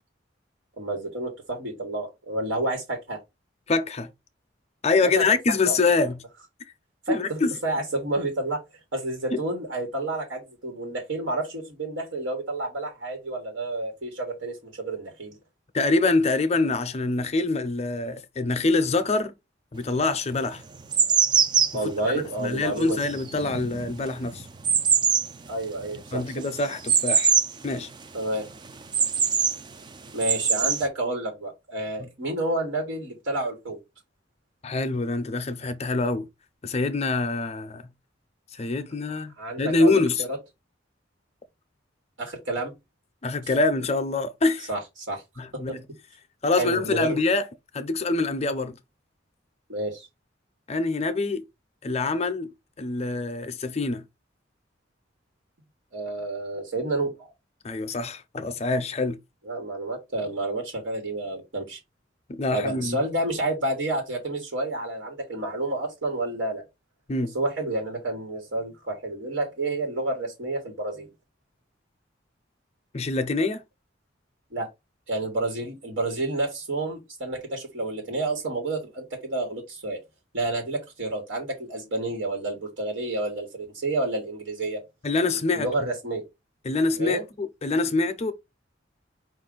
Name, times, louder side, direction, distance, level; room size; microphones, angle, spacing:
voice 1, 0.8-3.2 5.2-5.3 5.7-5.8 7.1-8.6 8.9-15.3 21.7-23.0 25.5-26.3 28.1-28.5 30.1-33.8 39.4-40.3 42.2-42.7 44.7-45.2 45.7-45.8 46.6-47.2 49.7-50.1 55.9-57.3 59.4-61.8 62.5-66.6 67.3-71.1 74.5-74.7 75.1-80.0 80.3-84.8 85.5-86.2 87.0-87.2, right 2 dB, 90° right, 1.4 m, -30 dB
voice 2, 3.7-4.1 4.8-6.2 7.1-7.5 9.3-9.4 15.7-19.3 19.7-20.6 21.7-24.5 26.1-27.3 27.6-27.9 32.0-32.1 34.6-36.3 36.6-37.9 38.5-40.2 43.2-44.7 45.4-45.8 46.4-47.5 47.7-48.7 50.7-51.4 51.8-52.5 52.8-54.0 57.6-59.2 62.3-63.0 67.1-67.3 72.9-73.6 85.0-85.7 86.6-88.3, left 3 dB, 35° left, 0.5 m, -25 dB
sound 1, 19.8-19.9 20.5-27.7 28.0-28.1 28.4-29.6 30.1-30.9, right 6 dB, 25° right, 0.3 m, -24 dB
4.8 x 2.5 x 3.8 m
head